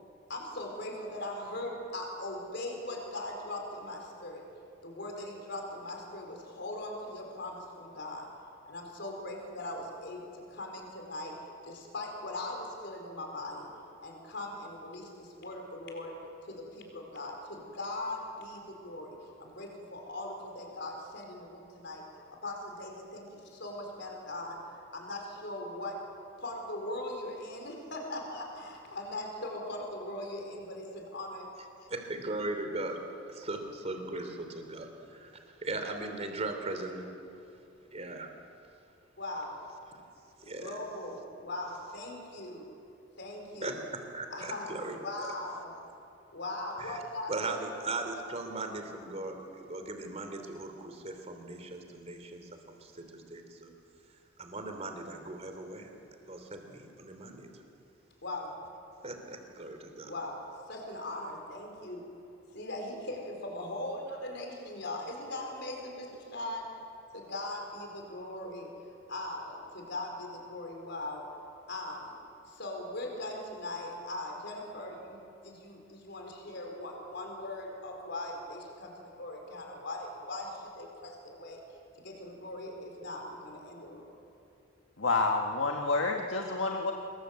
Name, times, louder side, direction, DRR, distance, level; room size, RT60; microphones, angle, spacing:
voice 1, 0.3-4.5 4.8-8.3 8.6-13.7 14.0-16.2 16.4-26.0 26.4-31.5 31.8-31.9 39.2-39.6 40.4-42.7 43.2-43.8 44.3-45.8 46.3-47.6 58.2-58.5 60.0-62.0 62.5-66.7 67.1-68.7 69.1-71.3 71.7-81.6 82.0-84.1, left 1 dB, 65° left, 2 dB, 4.8 m, -40 dB
voice 2, 31.9-33.0 33.3-35.3 35.6-37.1 37.9-38.3 40.5-40.8 43.6-43.7 44.1-45.3 46.8-47.0 47.3-53.7 54.4-55.9 56.3-57.5 59.0-60.1, right 2 dB, 35° right, 5 dB, 3.1 m, -38 dB
voice 3, 85.0-86.9, left 3 dB, 80° left, 2 dB, 1.6 m, -29 dB
26.5 x 21.5 x 7.9 m, 2.6 s
head